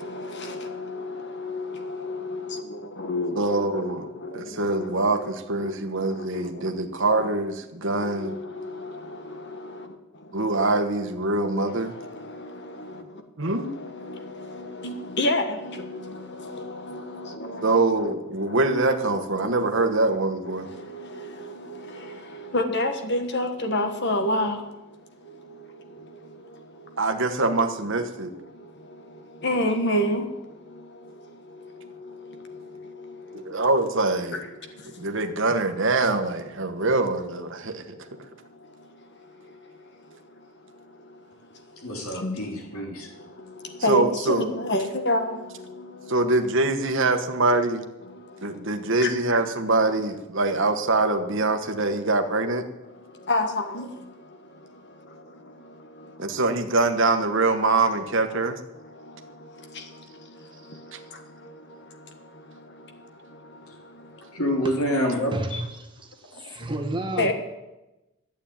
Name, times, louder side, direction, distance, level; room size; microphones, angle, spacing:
voice 1, 0.0-4.0 4.2-4.3 4.7-4.9 8.0-8.1 8.6-8.7 12.2-12.5 12.8-12.9 13.6-18.1 18.7-19.5 19.8-19.9 20.9-21.9 22.5-24.6 29.4-30.3 42.2-42.3 43.8-45.4 49.0-49.1 53.3-53.9 67.2-67.3, left 1 dB, 50° left, 1.5 m, -28 dB
voice 2, 3.4-8.4 10.3-11.9 13.4-13.7 17.6-20.7 27.0-28.3 33.3-34.4 35.0-37.9 43.9-44.5 46.1-47.8 48.4-52.6 56.2-58.6 60.9-61.0, right 2 dB, 55° right, 1.3 m, -24 dB
voice 3, 41.8-43.1 64.3-65.6 66.3-66.4, equal, 75° left, 3.5 m, -27 dB
voice 4, 65.3-67.3, right 1 dB, 20° right, 1.4 m, -31 dB
12.0 x 9.0 x 8.8 m
head